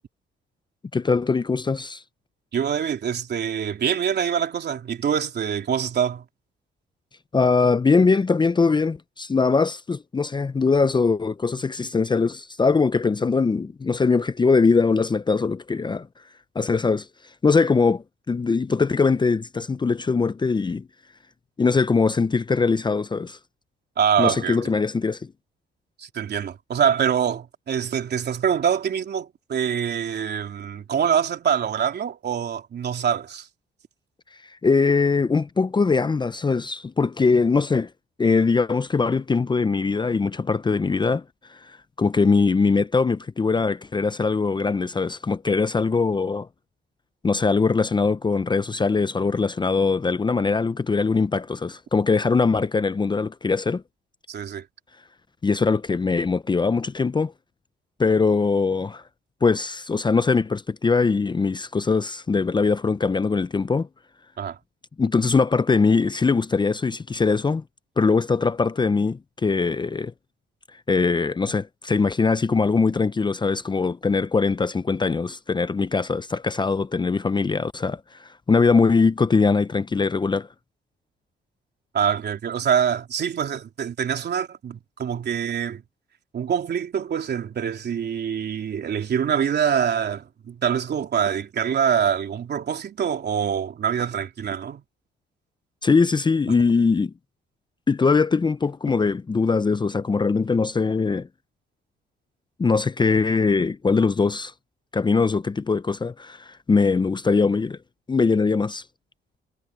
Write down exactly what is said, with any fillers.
¿Qué tal, Tori? ¿Cómo estás? Yo, David, este, bien, bien, ahí va la cosa. ¿Y tú, este, cómo has estado? Ah, bien, bien, también todo bien. Pues, nada más, pues, no sé, dudas o cosas existenciales. Estaba como que pensando en, no sé, mi objetivo de vida o las metas o lo que quería hacer, ¿sabes? No sé, como de- de- hipotéticamente estás en tu lecho de muerte y, y no sé, como sentirte realizado, ¿sabes? No Ah, ok, sé qué es lo que me ok. haría sentir así. Sí te entiendo. O sea, pero, este, ¿te estás preguntando a ti mismo eh, cómo lo vas a hacer para lograrlo o no sabes? Eh, un poco de ambas, ¿sabes? Porque, no sé, eh, digamos que varios tiempo de mi vida y mucha parte de mi vida. Como que mi, mi meta o mi objetivo era querer hacer algo grande, ¿sabes? Como querer hacer algo, no sé, algo relacionado con redes sociales o algo relacionado de alguna manera, algo que tuviera algún impacto, ¿sabes? Como que dejar una marca en el mundo era lo que quería hacer Sí, sí. y eso era lo que me motivaba mucho tiempo, pero pues, o sea, no sé, mi perspectiva y mis cosas de ver la vida fueron cambiando con el tiempo. Ajá. Entonces una parte de mí sí le gustaría eso y sí quisiera eso, pero luego está otra parte de mí que eh, no sé, se imagina así como algo muy tranquilo, ¿sabes? Como tener cuarenta cincuenta años, tener mi casa, estar casado, tener mi familia, o sea, una vida muy cotidiana y tranquila y regular. Ah, ok, ok. O sea, sí, pues eh, te- tenías una, como que, un conflicto, pues, entre si elegir una vida, tal vez como para dedicarla a algún propósito o una vida tranquila, ¿no? Sí, sí, sí, y, y todavía tengo un poco como de dudas de eso, o sea, como realmente no sé, no sé qué, cuál de los dos caminos o qué tipo de cosa me, me gustaría o me, me llenaría más.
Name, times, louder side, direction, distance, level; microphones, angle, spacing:
voice 1, 0.9-2.0 7.3-16.1 16.5-17.1 17.4-20.9 21.6-23.4 24.2-25.3 34.5-37.9 38.2-41.2 41.5-46.5 47.2-53.8 55.4-57.3 58.0-59.0 59.4-63.9 65.0-67.6 68.0-70.1 70.9-80.5 95.8-97.1 97.9-101.3 102.6-104.5 104.9-107.8 108.1-108.8, left 4 dB, 25° left, 0.6 m, -21 dB
voice 2, 2.5-6.2 24.0-24.7 26.0-33.5 54.3-54.6 64.4-64.6 81.9-85.8 86.3-94.8, right 8 dB, 55° right, 3.4 m, -25 dB
cardioid pair, 90°, 20 cm